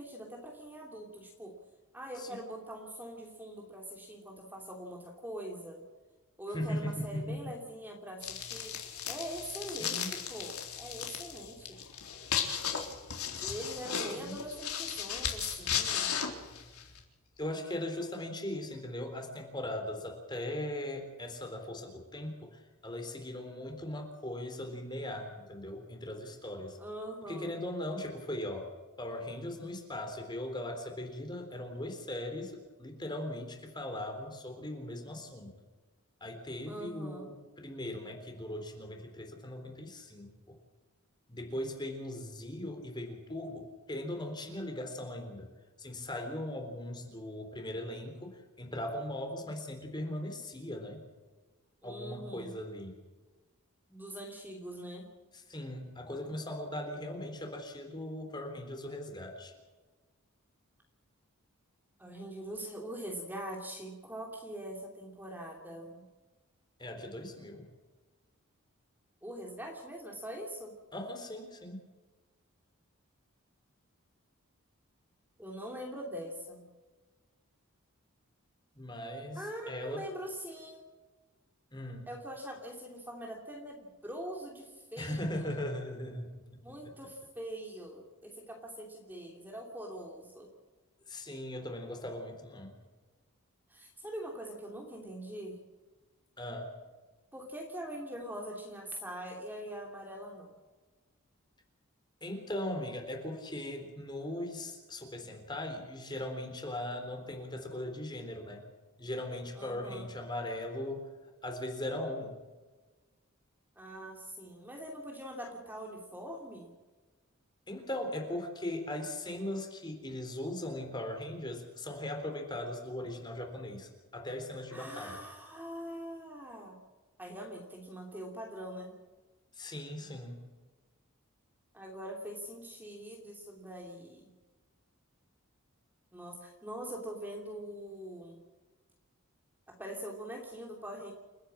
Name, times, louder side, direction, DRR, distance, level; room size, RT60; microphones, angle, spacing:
voice 1, 0.0-1.6 1.9-5.8 6.4-8.7 9.1-11.8 13.4-16.1 26.8-27.6 36.7-37.3 51.8-52.5 53.9-55.0 62.0-66.0 69.2-70.7 75.4-76.6 79.3-80.9 82.1-85.4 86.6-90.5 93.7-95.6 97.3-100.5 109.5-110.1 113.8-116.7 124.7-126.8 127.2-128.9 131.7-134.3 136.1-138.4 139.7-141.1, right 1 dB, 10° right, 0 dB, 2.8 m, -43 dB
voice 2, 2.2-2.5 6.5-7.4 9.8-10.1 13.9-14.4 17.4-26.8 27.3-28.7 29.0-35.5 36.2-40.6 41.3-45.5 45.8-51.0 51.8-53.0 55.3-59.5 66.8-67.7 70.9-71.8 78.8-80.0 81.7-82.1 85.0-86.4 86.9-87.0 91.1-92.8 96.4-96.7 102.2-108.6 109.0-111.1 111.4-112.4 117.7-125.2 129.5-130.4, left 1 dB, 20° left, 4 dB, 3.7 m, -39 dB
sound 1, 8.2-17.0, left 8 dB, 90° left, 3.8 m, -36 dB
29.5 x 10.0 x 8.7 m, 1.3 s
head